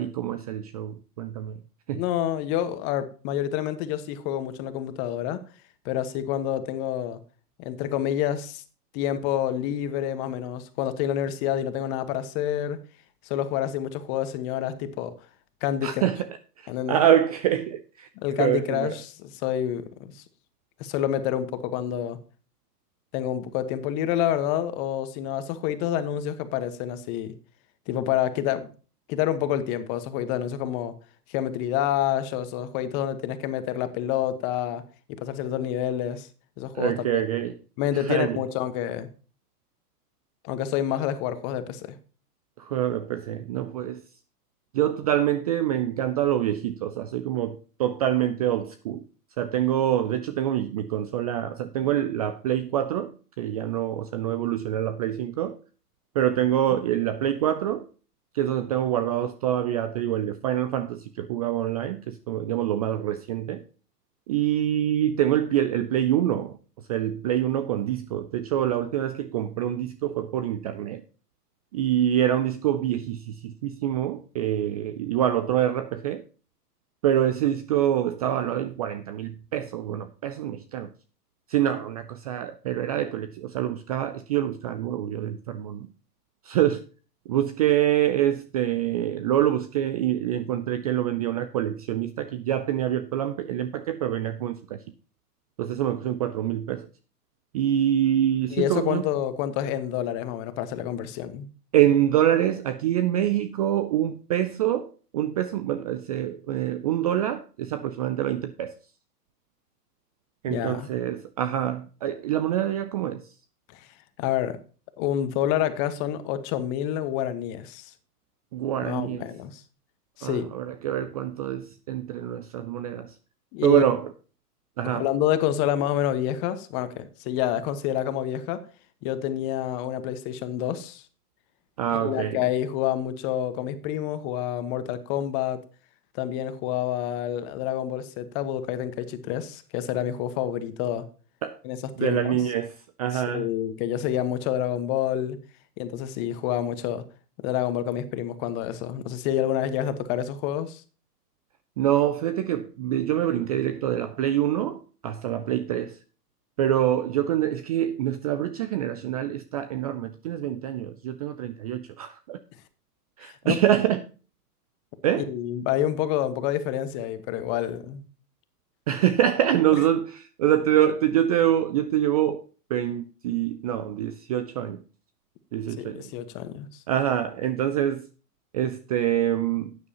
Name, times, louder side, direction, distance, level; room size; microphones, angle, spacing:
voice 1, 0.0-1.6 1.9-2.0 15.8-16.3 16.6-18.1 18.4-19.0 36.7-37.6 37.9-38.4 42.6-44.0 44.7-49.0 49.4-55.6 56.1-57.9 58.3-63.6 64.3-66.6 66.9-71.0 71.7-76.2 77.0-80.9 81.5-85.9 86.4-86.8 87.3-94.8 95.6-96.9 97.5-99.0 101.7-108.7 110.4-113.3 118.5-119.3 120.2-123.1 123.6-124.1 124.8-125.1 131.8-132.4 141.4-141.6 142.0-143.5 151.8-156.0 156.6-162.4 163.2-164.0 165.0-165.3 168.9-172.4 172.7-174.8 175.5-176.1 176.9-178.1 178.5-179.8, right 11 dB, 25° right, 0.4 m, -25 dB
voice 2, 1.9-5.4 5.8-7.2 7.6-8.6 8.9-12.8 13.3-15.2 15.6-16.0 16.7-17.0 18.2-20.2 20.8-22.2 23.1-27.3 27.9-28.7 29.1-30.9 31.3-34.8 35.1-36.3 36.6-37.2 37.8-39.1 40.4-42.0 98.5-101.5 110.5-110.9 113.7-113.8 114.2-114.6 115.0-117.9 118.8-119.6 120.2-120.5 123.5-123.8 124.9-128.6 129.0-131.0 131.9-135.6 136.1-141.1 141.6-142.4 143.1-145.4 145.8-147.0 147.4-150.8 163.2-163.6 165.2-168.0 175.8-176.8, left 11 dB, 35° left, 1.3 m, -28 dB
12.0 x 9.7 x 2.9 m
hypercardioid pair, 125°, 48 cm